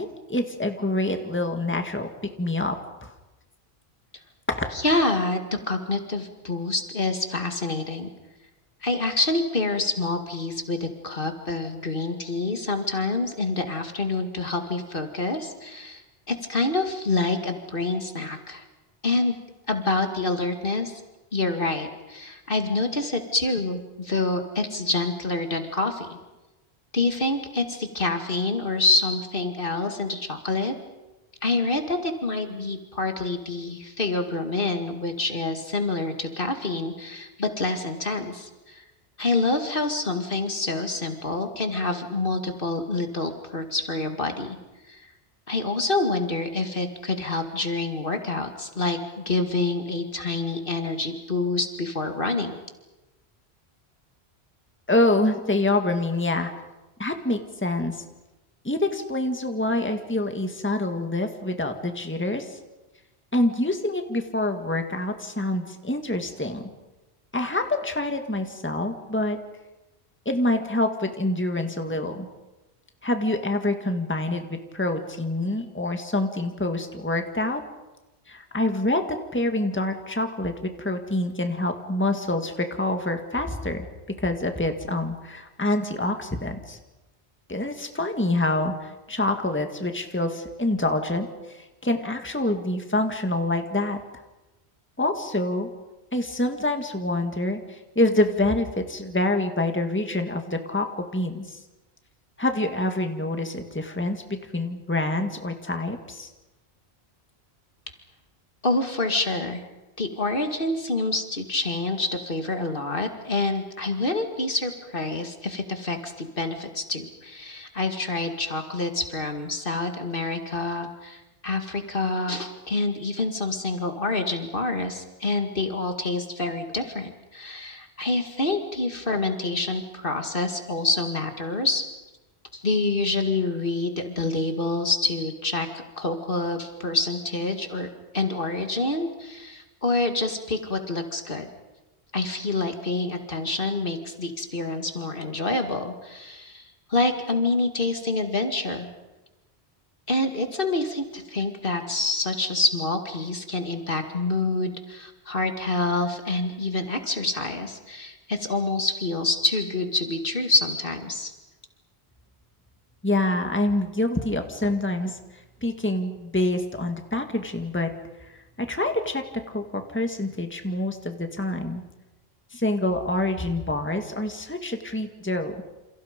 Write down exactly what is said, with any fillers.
It's a great little natural pick me up. Yeah, the cognitive boost is fascinating. I actually pair a small piece with a cup of green tea sometimes in the afternoon to help me focus. It's kind of like a brain snack. And about the alertness, you're right. I've noticed it too, though it's gentler than coffee. Do you think it's the caffeine or something else in the chocolate? I read that it might be partly the theobromine, which is similar to caffeine but less intense. I love how something so simple can have multiple little perks for your body. I also wonder if it could help during workouts, like giving a tiny energy boost before running. Oh, theobromine, yeah. That makes sense. It explains why I feel a subtle lift without the jitters. And using it before a workout sounds interesting. I haven't tried it myself, but it might help with endurance a little. Have you ever combined it with protein or something post worked out? I've read that pairing dark chocolate with protein can help muscles recover faster because of its um, antioxidants. It's funny how chocolates, which feels indulgent, can actually be functional like that. Also, I sometimes wonder if the benefits vary by the region of the cocoa beans. Have you ever noticed a difference between brands or types? Oh, for sure. The origin seems to change the flavor a lot, and I wouldn't be surprised if it affects the benefits too. I've tried chocolates from South America, Africa, and even some single origin bars, and they all taste very different. I think the fermentation process also matters. Do you usually read the labels to check cocoa percentage or and origin, or just pick what looks good? I feel like paying attention makes the experience more enjoyable, like a mini tasting adventure. And it's amazing to think that such a small piece can impact mood, heart health, and even exercise. It almost feels too good to be true sometimes. Yeah, I'm guilty of sometimes picking based on the packaging, but I try to check the cocoa percentage most of the time. Single origin bars are such a treat though.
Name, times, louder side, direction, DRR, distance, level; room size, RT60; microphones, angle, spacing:
voice 1, 0.0-2.8 3.0-3.1 4.5-4.8 54.9-56.5 57.0-58.0 58.6-62.6 63.3-66.6 67.3-69.4 70.3-72.3 73.0-77.6 78.3-79.0 79.3-83.9 84.2-86.8 87.5-94.0 95.0-95.7 96.1-101.6 102.4-106.3 163.0-165.2 165.6-167.9 168.6-171.8 172.5-175.5, left 2 dB, 10° left, 6 dB, 1.8 m, -26 dB
voice 2, 4.7-8.1 8.8-16.0 16.3-18.6 19.0-19.4 19.7-21.0 21.3-26.2 26.9-30.7 31.4-38.8 39.2-44.6 44.9-45.0 45.5-52.6 108.6-109.6 110.0-131.8 132.5-135.7 136.0-137.9 138.1-141.5 142.1-148.9 150.1-161.3, left 3 dB, 55° left, 5 dB, 2.2 m, -27 dB
28.5 x 28.5 x 5.2 m, 1.1 s
omnidirectional pair, 1.1 m